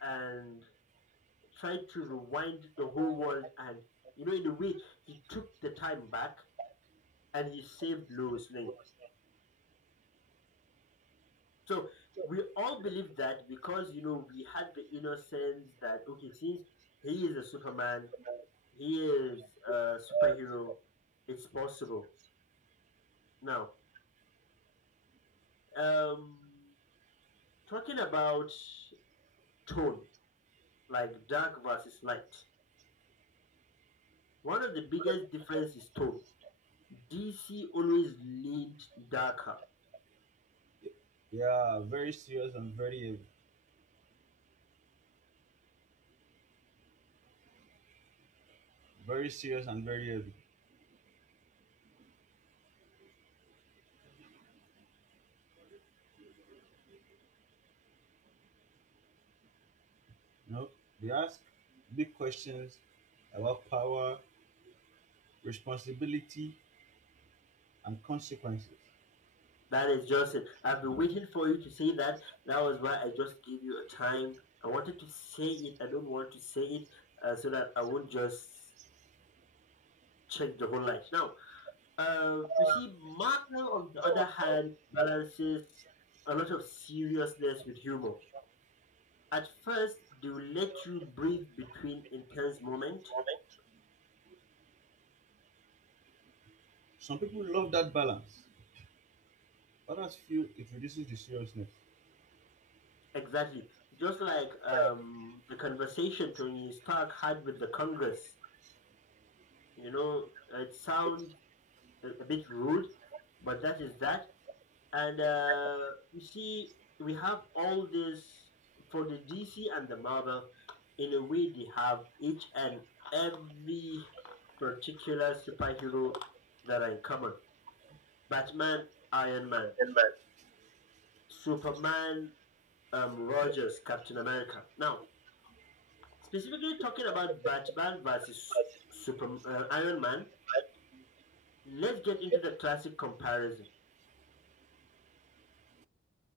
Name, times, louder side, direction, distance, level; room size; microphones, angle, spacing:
voice 1, 0.0-0.7 1.6-3.8 4.2-4.9 5.3-6.3 7.3-8.7 11.7-11.8 12.2-16.6 17.0-18.1 18.8-20.7 21.3-22.0 23.4-23.7 25.7-26.7 27.7-28.9 29.7-30.0 30.9-32.4 34.4-35.2 35.5-36.2 36.9-39.6 69.7-74.3 74.6-78.4 80.3-81.7 82.0-85.6 86.2-88.2 89.3-93.1 103.1-103.6 104.0-108.1 109.8-111.3 112.0-112.9 113.4-114.2 114.9-116.7 117.0-118.4 118.9-120.4 121.0-124.1 124.6-126.1 126.6-127.3 128.3-128.8 129.1-129.7 131.3-132.3 132.9-135.0 136.3-138.6 139.1-140.2 141.6-143.6, left 2 dB, 70° left, 1.4 m, -35 dB
voice 2, 3.0-3.3 6.6-6.7 8.7-8.8 12.2-12.3 18.3-18.4 19.7-19.8 20.1-20.4 35.5-35.6 40.8-40.9 41.3-43.2 49.0-50.3 55.7-55.8 56.2-56.6 60.5-60.7 61.0-61.4 61.9-62.7 63.3-64.2 65.4-66.5 67.8-68.7 82.5-82.8 84.0-84.6 85.0-85.1 90.7-90.8 93.1-93.4 97.0-98.4 98.8-98.9 99.9-101.7 104.7-104.9 115.5-115.6 124.3-124.4 127.9-128.0 129.6-130.1 138.5-139.0 140.5-140.6 140.9-141.0, right 5 dB, 35° right, 0.4 m, -34 dB
7.9 x 3.2 x 6.0 m
head